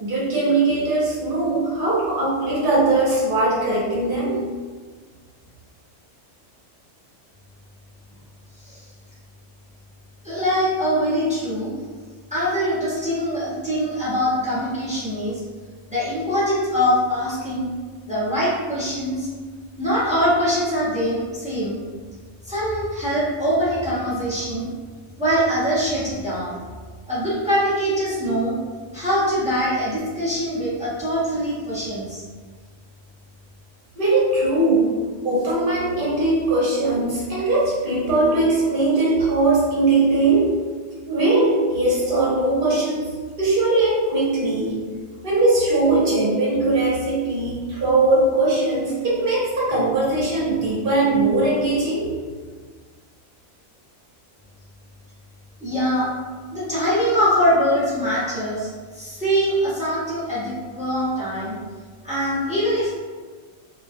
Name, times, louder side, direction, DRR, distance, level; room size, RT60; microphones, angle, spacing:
voice 1, 0.0-4.3 34.0-34.9 35.2-40.5 41.1-43.1 43.4-44.7 45.2-52.1, right 2 dB, 50° right, -7 dB, 0.8 m, -20 dB
voice 2, 10.2-11.7 12.3-15.4 15.9-17.7 18.1-19.3 19.8-21.8 22.5-24.7 25.2-26.6 27.1-28.5 28.9-32.2 55.6-56.1 56.5-58.7 58.9-61.5 62.0-62.9, equal, 10° right, -11 dB, 0.6 m, -23 dB
2.4 x 2.1 x 2.6 m, 1.5 s
omnidirectional pair, 1.3 m